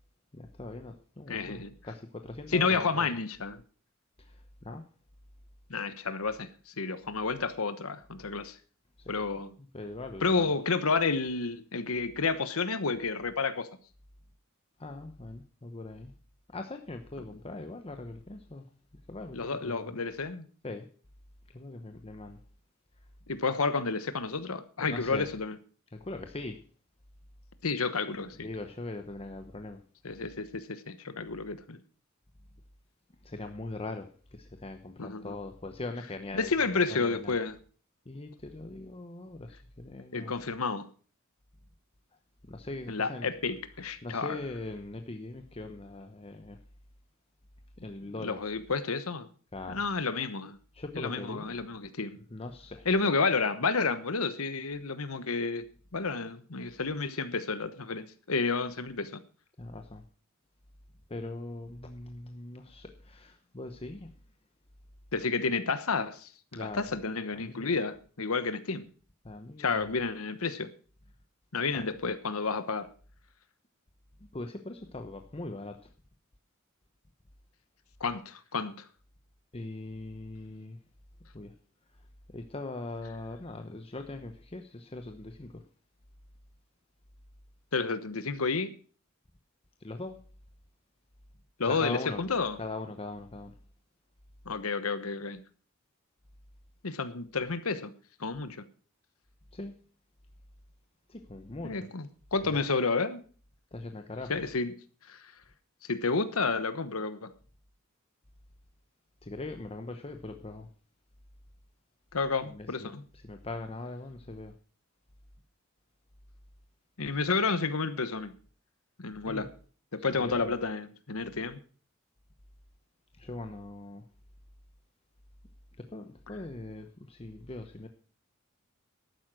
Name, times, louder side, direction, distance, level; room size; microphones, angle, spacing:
voice 1, 0.3-3.1 4.2-4.8 9.0-9.1 9.6-10.5 14.8-16.1 16.5-18.7 19.1-19.9 20.6-20.9 21.5-22.4 24.8-25.3 25.9-26.6 28.4-29.8 33.2-37.3 38.0-40.3 42.4-43.5 44.0-46.6 47.8-48.4 49.5-49.8 50.7-51.5 52.2-52.9 59.6-60.0 61.1-64.1 66.5-66.9 67.3-67.7 69.2-69.9 71.7-71.9 74.2-75.9 79.5-80.8 81.3-81.6 81.9-82.1 82.3-85.6 89.8-90.2 91.6-92.2 92.6-93.6 99.5-99.7 101.1-101.9 102.4-102.6 103.7-104.3 109.2-110.7 112.4-114.5 119.3-119.5 120.2-120.5 123.1-124.1 125.8-127.9, left 2 dB, 30° left, 0.9 m, -41 dB
voice 2, 1.3-1.7 2.5-3.6 5.7-8.6 9.1-9.5 10.2-13.7 19.3-20.5 23.3-25.5 27.6-28.5 30.0-31.8 35.0-35.3 36.3-37.6 40.1-40.9 42.9-44.4 48.2-49.3 49.7-50.6 50.9-52.2 52.9-55.6 55.9-59.2 65.1-68.9 69.6-70.7 71.5-72.9 78.0-78.8 87.7-88.7 91.6-92.6 94.5-95.4 96.8-97.9 98.2-98.7 101.6-103.2 104.3-104.7 105.1-105.2 105.9-107.3 112.1-113.0 117.0-118.3 119.0-119.5 119.9-121.6, left 4 dB, 90° left, 1.2 m, -30 dB
12.5 x 9.2 x 6.3 m
head